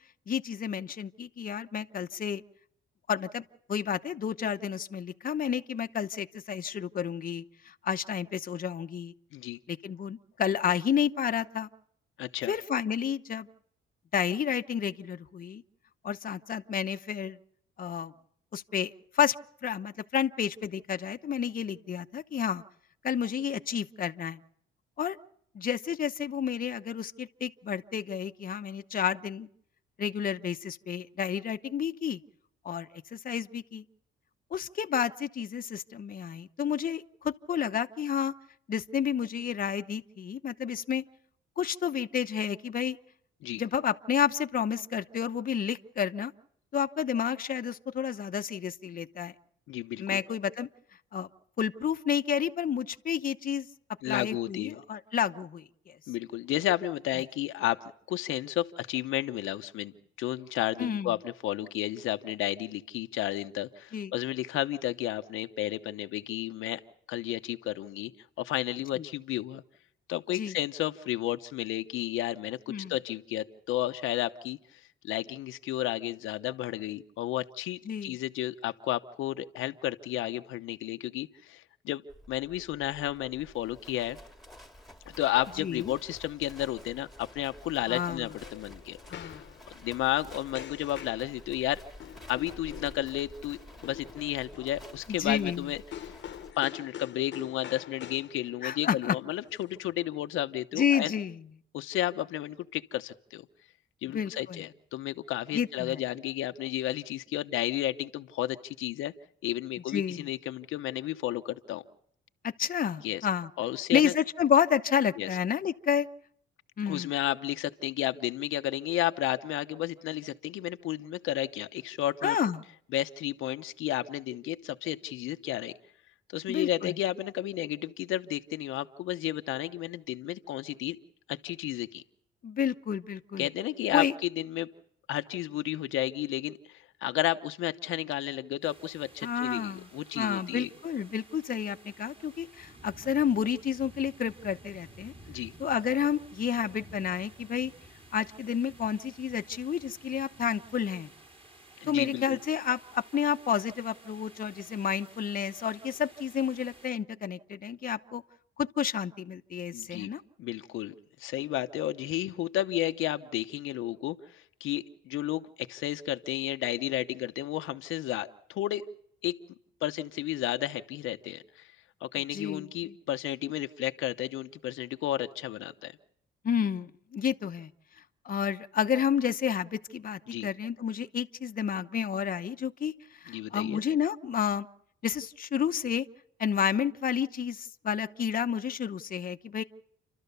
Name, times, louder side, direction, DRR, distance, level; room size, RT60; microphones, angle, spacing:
voice 1, 0.3-2.4 3.1-3.4 3.7-9.1 9.7-11.7 12.5-13.5 14.1-15.6 16.0-17.4 17.8-18.1 18.5-19.4 19.6-22.6 23.0-24.4 25.0-25.2 25.5-29.5 30.0-32.2 32.6-33.8 34.5-38.3 38.7-41.0 41.6-43.0 43.6-46.3 46.7-49.3 50.0-50.7 51.1-51.3 51.6-53.7 54.1-56.0 60.8-61.2 63.9-64.1 70.3-70.5 72.7-72.9 77.9-78.2 85.6-85.9 87.9-88.3 89.1-89.5 95.1-95.7 98.6-99.2 100.7-101.4 104.0-104.6 105.5-106.0 109.9-110.3 112.4-113.5 113.9-116.1 116.8-117.1 122.2-122.6 126.5-127.0 132.4-133.5 133.9-134.1 139.2-139.9 140.2-145.1 145.6-147.7 148.1-151.1 151.9-158.2 158.6-160.2 172.3-173.0 176.4-177.7 178.2-184.7 185.0-186.1 186.4-189.6, left 8 dB, 45° left, 8 dB, 0.9 m, -30 dB
voice 2, 12.2-12.5 43.4-43.6 49.7-50.2 54.0-54.8 56.1-57.8 58.1-66.8 67.1-68.1 68.4-69.6 70.1-74.6 75.0-82.0 82.3-84.2 85.1-89.0 89.8-91.8 92.3-96.1 96.6-101.1 101.7-103.5 104.0-109.1 109.4-111.8 113.0-113.3 113.6-114.1 115.2-115.3 116.9-122.4 122.9-125.7 126.3-131.0 131.3-132.0 133.4-134.0 134.4-134.7 135.1-140.7 145.3-145.5 151.8-152.4 159.7-160.1 160.4-168.8 169.2-169.3 169.8-171.7 172.0-175.9 180.3-180.5 183.3-183.8, left 14 dB, 90° left, 8 dB, 0.9 m, -32 dB
Livestock farm animals working animals, 82.1-96.5, left 1 dB, ahead, 2.4 m, -51 dB
sound 1, 88.2-100.4, left 10 dB, 65° left, 1.1 m, -47 dB
sound 2, 138.6-156.9, right 1 dB, 25° right, 6.0 m, -54 dB
29.5 x 13.0 x 6.8 m, 0.69 s
cardioid pair, 90°, 20 cm